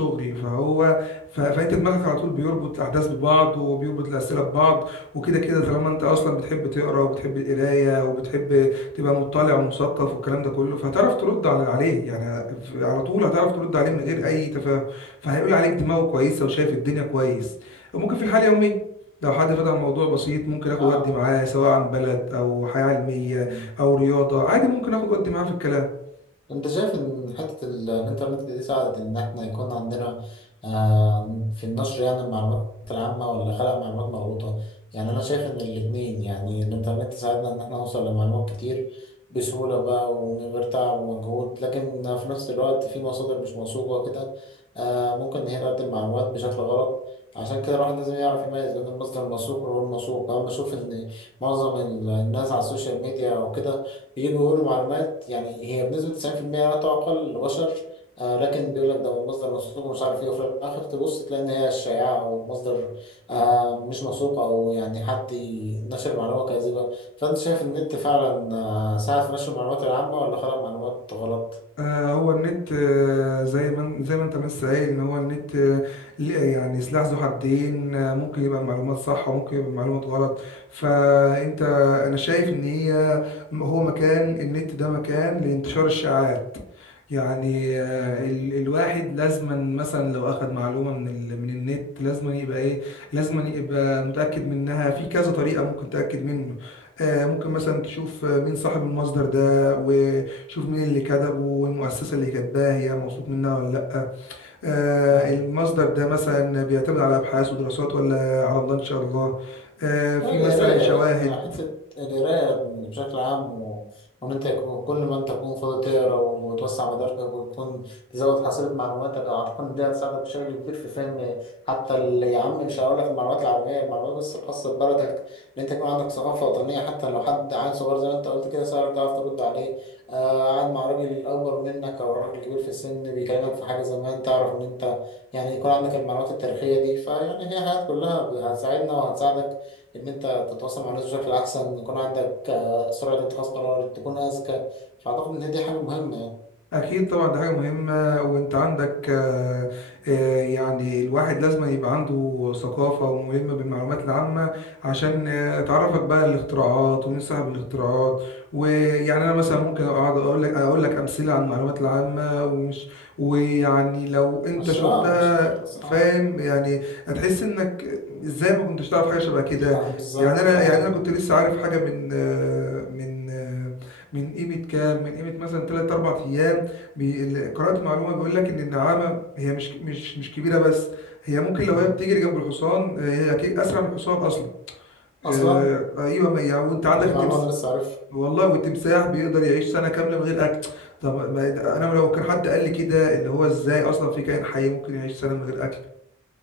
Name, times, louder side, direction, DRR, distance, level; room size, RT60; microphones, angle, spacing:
voice 1, 0.0-18.7 19.2-25.9 71.8-86.4 86.8-111.3 146.7-169.8 170.2-184.5 185.2-187.3 188.1-195.7, left 2 dB, 85° left, 2 dB, 0.5 m, -22 dB
voice 2, 13.9-14.3 20.8-21.1 23.2-23.6 26.5-32.6 32.8-34.6 34.9-38.8 39.3-44.3 44.8-46.9 47.3-57.8 58.2-71.4 105.1-105.3 110.2-111.7 112.0-113.8 114.2-121.4 121.7-129.7 130.1-135.0 135.3-139.5 139.9-144.6 145.0-146.3 164.6-165.5 165.8-166.0 169.7-170.8 181.7-181.9 185.2-185.7 187.0-187.9 191.6-191.9, left 1 dB, 25° left, 0 dB, 0.4 m, -25 dB
2.6 x 2.1 x 2.3 m, 0.74 s
head